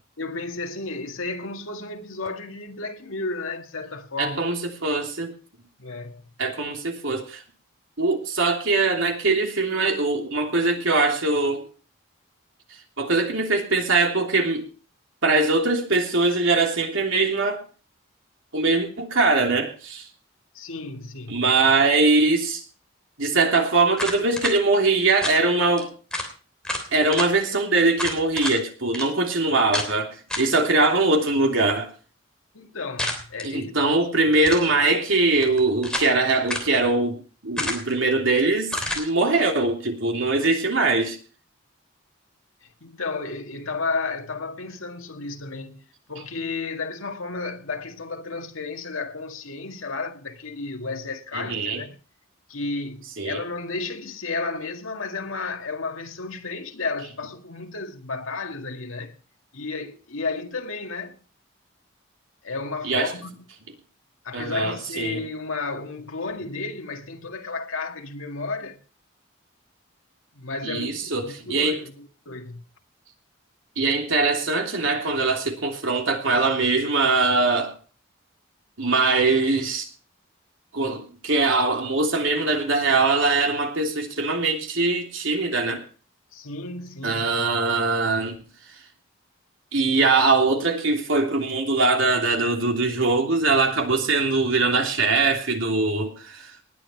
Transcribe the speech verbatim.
Eu pensei assim, isso aí é como se fosse um episódio de Black Mirror, né? De certa É forma. como se fosse. É. É como se fosse. O, só que é, naquele filme, o- uma coisa que eu acho. Uma coisa que me fez pensar é porque para as outras pessoas ele era sempre a mesma, o mesmo cara, né? Sim, sim. Mas, de certa forma, toda vez que ele morria, era uma, era uma versão dele que morria, tipo, não continuava. Eles só criavam outro lugar. Então, é, é- Então, o primeiro Mike, o, o que era, o que era o, o, o primeiro deles, morreu, tipo, não existe mais. então eu, eu tava, eu tava pensando sobre isso também. Porque, da mesma forma da questão da transferência da consciência lá, daquele U S S Callister, Uhum, né? Que ela sim. não deixa de ser ela mesma, mas é uma, é uma versão diferente dela, que passou por muitas batalhas ali, né? E, e ali também, né? É uma E acho forma, que. apesar de Aham, ser sim. uma, um clone dele, mas tem toda aquela carga de memória, mas é muito, Isso. muito E é, doido, muito doido. e é interessante, né, quando ela se confronta com ela mesma, mas co- que a moça mesmo da vida real, ela era uma pessoa extremamente tímida, né? Sim, sim. Ah, e a, a outra que foi pro mundo lá da, da- do, do- dos jogos, ela acabou sendo, virando a chefe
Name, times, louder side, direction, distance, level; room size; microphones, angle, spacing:
voice 1, 0.2-4.4 5.8-6.2 6.7-6.8 20.5-21.5 32.5-33.8 34.1-34.2 42.6-52.0 52.5-59.2 59.5-61.2 62.4-63.5 64.2-68.8 70.4-70.9 71.2-72.7 86.3-87.3, left 3 dB, 80° left, 1.9 m, -32 dB
voice 2, 4.2-5.3 6.4-7.4 8.0-11.7 13.0-14.7 15.2-17.6 18.5-20.1 21.3-22.6 23.2-25.9 26.9-31.9 33.4-41.2 51.3-51.8 53.2-53.4 62.8-63.1 64.3-65.2 70.6-71.8 73.8-77.8 78.8-79.9 80.7-85.8 87.0-88.4 89.7-96.5, right 3 dB, 70° right, 3.2 m, -22 dB
sound 1, 23.9-24.5 25.2-25.4 25.8-25.9 26.1-26.3 26.6-27.3 28.0-28.6 28.9-29.1 29.7-29.9 30.3-30.6 33.0-33.5 34.3-34.7 35.4-36.1 36.5-36.7 37.6-38.0 38.7-39.1, left 1 dB, 5° left, 3.2 m, -29 dB
19.5 x 9.4 x 4.6 m
head